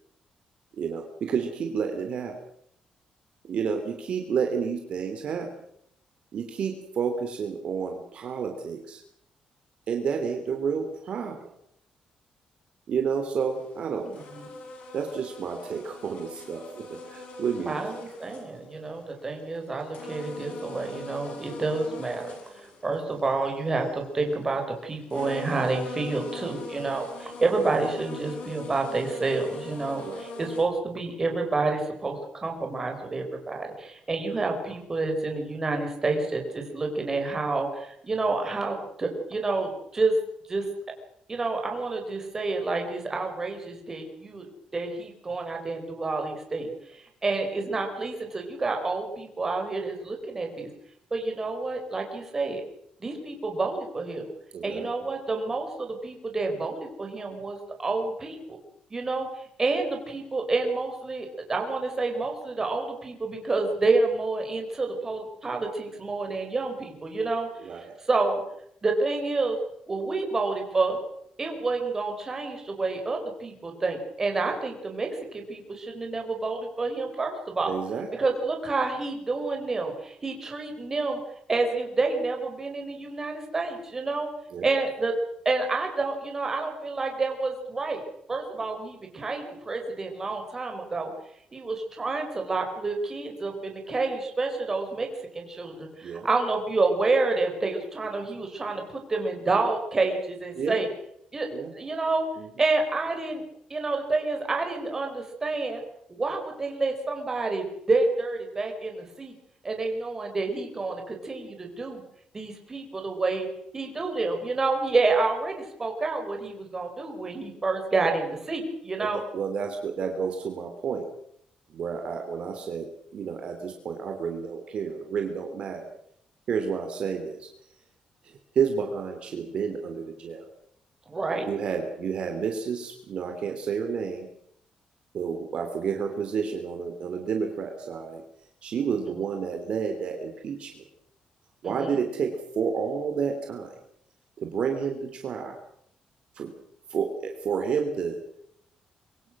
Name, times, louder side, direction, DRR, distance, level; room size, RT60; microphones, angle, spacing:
voice 1, 0.7-2.3 3.4-5.5 6.3-9.0 9.9-11.4 12.9-14.2 14.9-18.0 30.0-30.2 54.5-54.9 67.6-67.9 77.6-78.1 84.5-84.7 96.0-96.3 100.5-100.9 101.5-101.7 102.4-102.5 119.0-121.0 121.7-122.9 123.1-125.9 126.5-127.5 128.5-130.5 131.5-134.3 135.1-138.2 138.6-140.8 141.6-143.7 144.4-145.6 146.3-146.5 146.9-148.2, right 6 dB, 50° right, 4 dB, 3.3 m, -30 dB
sound 1, 13.6-13.8 14.1-19.2 19.6-24.0 24.8-24.9 25.1-30.6, left 3 dB, 60° left, 7.6 m, -42 dB
voice 2, 17.7-22.3 22.8-40.2 40.5-40.6 41.3-44.5 44.7-50.7 51.1-52.6 53.0-54.3 54.6-58.6 58.9-59.3 59.6-68.4 68.8-69.6 69.9-71.0 71.4-77.7 78.2-81.2 81.5-84.3 84.6-85.1 85.5-88.0 88.3-91.1 91.5-95.1 95.3-100.9 101.3-101.5 101.8-102.3 102.6-103.4 103.7-105.8 106.1-109.3 109.6-112.0 112.3-113.5 113.7-119.2 131.1-131.5 139.1-139.2 141.6-142.0, right 3 dB, 20° right, 3 dB, 5.2 m, -29 dB
25.5 x 24.0 x 6.3 m, 0.72 s
cardioid pair, 175°, 2 cm